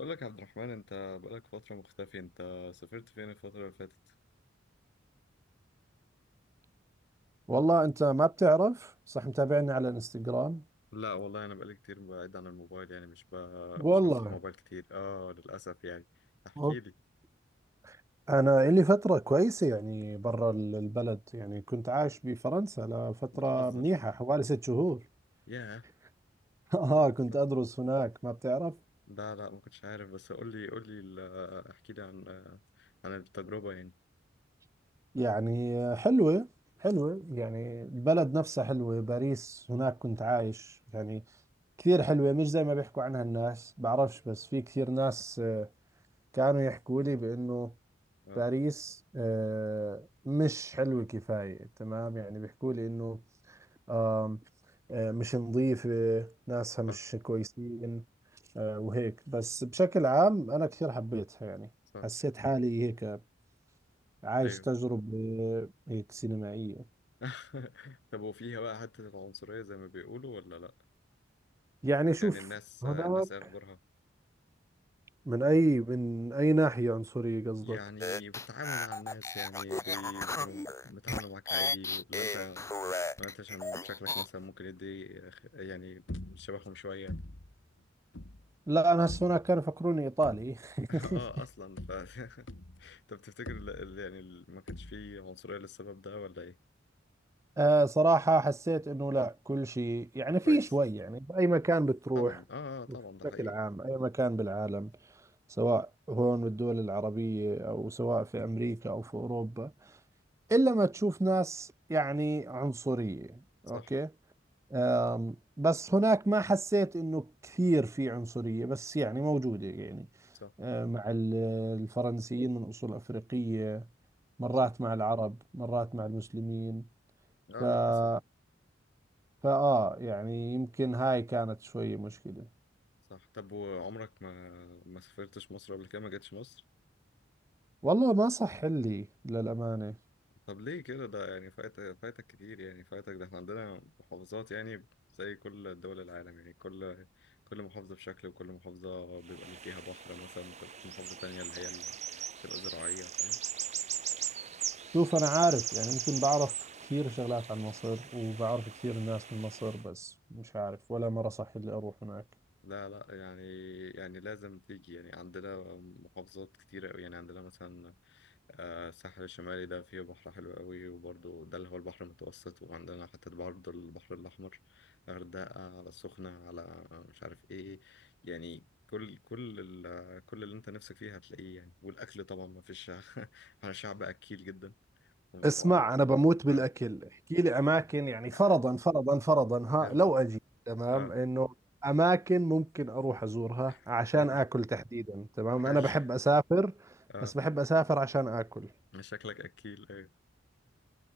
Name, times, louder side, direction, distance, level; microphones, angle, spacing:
voice 1, 0.0-3.9 10.9-16.0 16.4-16.9 23.3-23.9 25.5-25.8 27.0-27.1 29.1-33.9 48.2-48.4 56.9-57.1 61.9-62.1 64.4-64.7 67.2-70.7 72.2-73.8 77.6-87.2 90.9-92.5 92.8-96.6 100.5-100.6 102.1-103.6 113.7-113.9 120.4-120.5 124.6-124.7 127.5-128.1 133.1-136.6 140.5-144.9 145.1-153.4 162.6-178.7 178.9-184.7 185.3-185.8 186.5-186.7 188.3-188.5 189.8-190.0 190.9-191.1 193.7-193.8 194.1-194.4 195.6-196.0 197.1-197.4 198.9-200.1, left 4 dB, 60° left, 0.7 m, -43 dB
voice 2, 7.5-10.6 13.8-14.3 16.6-16.8 17.8-17.9 18.3-25.0 26.7-28.8 35.1-36.5 36.8-41.2 41.8-45.7 46.3-47.7 48.4-53.2 53.9-54.4 54.9-56.9 57.3-58.0 58.6-61.7 62.0-63.2 64.2-66.8 71.8-72.4 72.8-73.3 75.3-77.8 88.7-91.2 97.6-102.3 103.4-104.9 105.6-109.7 110.5-113.4 113.7-114.1 114.7-120.1 120.6-123.8 124.4-126.8 127.6-128.2 129.4-132.5 137.8-139.9 154.9-156.5 156.9-162.2 185.4-187.0 187.3-190.4 190.7-191.5 191.8-196.7 197.2-198.7, right 2 dB, 15° right, 0.4 m, -29 dB
sound 1, 78.0-84.3, left 3 dB, 15° left, 0.7 m, -35 dB
sound 2, 86.1-86.7 87.1-87.6 88.1-88.5 89.1-89.6 90.2-90.7 91.0-92.9 93.5-94.2 94.7-95.2, left 1 dB, 85° left, 2.2 m, -44 dB
sound 3, 149.3-159.8, right 10 dB, 35° right, 2.2 m, -39 dB
head